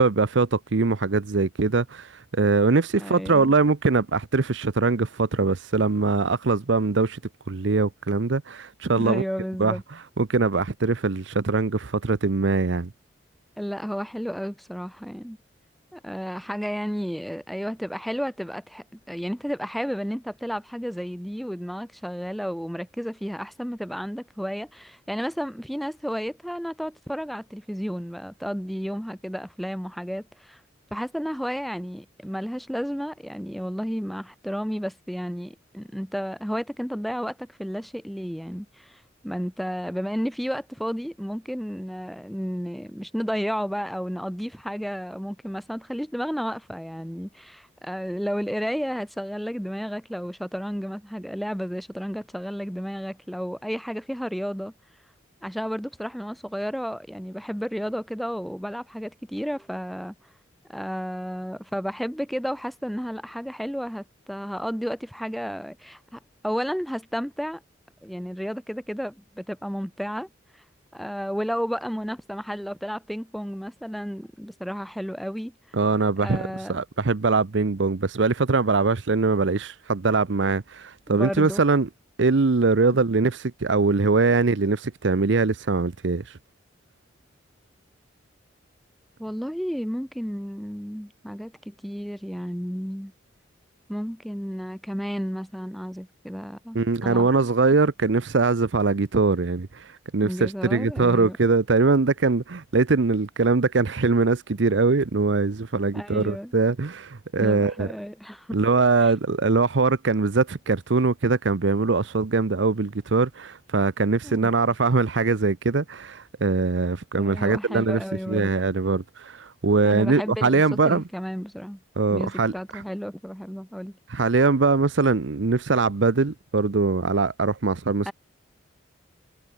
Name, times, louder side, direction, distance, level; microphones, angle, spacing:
voice 1, 0.0-7.2 7.5-9.2 9.6-9.7 10.2-12.9 75.7-81.9 82.2-86.2 96.7-99.9 100.1-107.9 108.5-121.0 122.0-122.8 124.1-128.1, right 4 dB, 70° right, 0.7 m, -22 dB
voice 2, 3.0-3.5 8.9-9.8 13.6-15.4 15.9-30.6 30.9-54.7 55.4-60.1 60.7-67.6 68.0-70.3 70.9-75.5 76.2-76.7 81.1-81.6 89.2-93.1 93.9-97.3 100.2-101.4 105.9-106.5 107.4-108.6 109.0-109.1 114.2-114.5 117.1-118.6 119.8-121.8 122.1-124.0 128.0-128.1, equal, ahead, 2.7 m, -32 dB
head